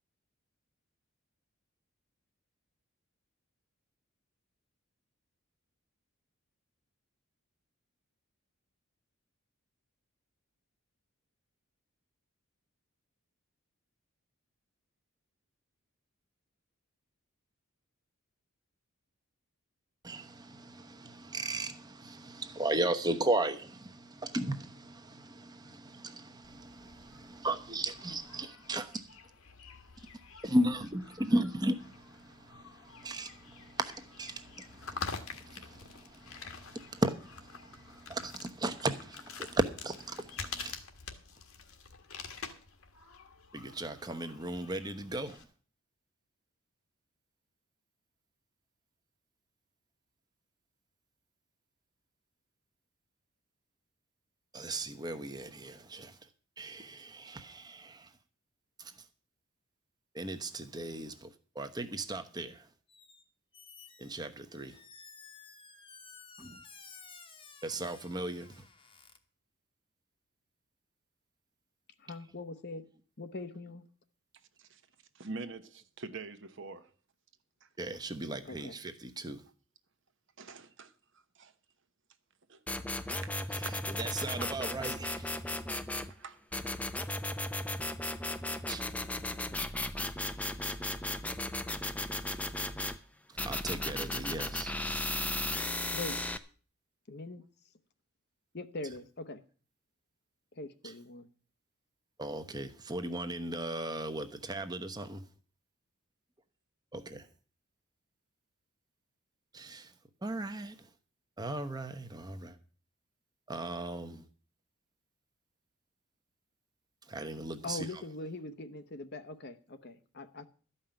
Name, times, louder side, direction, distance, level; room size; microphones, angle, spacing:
voice 1, 20.0-28.9 30.4-40.7 43.5-45.4 54.5-56.2 56.6-58.1 58.8-58.9 60.1-62.7 64.0-64.8 66.4-66.6 67.6-68.6 77.8-79.4 83.9-85.4 88.7-88.9 93.4-94.7 100.8-100.9 102.2-105.2 106.9-107.2 109.5-109.9 110.2-110.8 111.4-112.6 113.5-114.2 117.1-118.0, right 1 dB, 20° right, 1.0 m, -36 dB
sound 1, 26.4-45.4, left 5 dB, 70° left, 1.6 m, -47 dB
Squeak, 62.9-63.2 63.5-69.2, left 5 dB, 25° left, 1.1 m, -54 dB
voice 2, 72.0-72.8 73.2-73.8 78.4-78.8 95.9-96.2 97.1-97.4 98.5-99.4 100.6-101.3 117.6-120.5, left 2 dB, 50° left, 0.9 m, -42 dB
voice 3, 75.1-76.9 77.6-77.7 80.4-80.9 81.4-81.5 82.5-82.6 83.2-83.4 83.6-83.8 84.4-84.5 85.9-86.7, right 4 dB, 55° right, 1.0 m, -45 dB
sound 2, 82.7-86.1 86.5-93.0 93.4-96.4, left 1 dB, 5° left, 0.5 m, -36 dB
13.0 x 5.5 x 8.9 m
head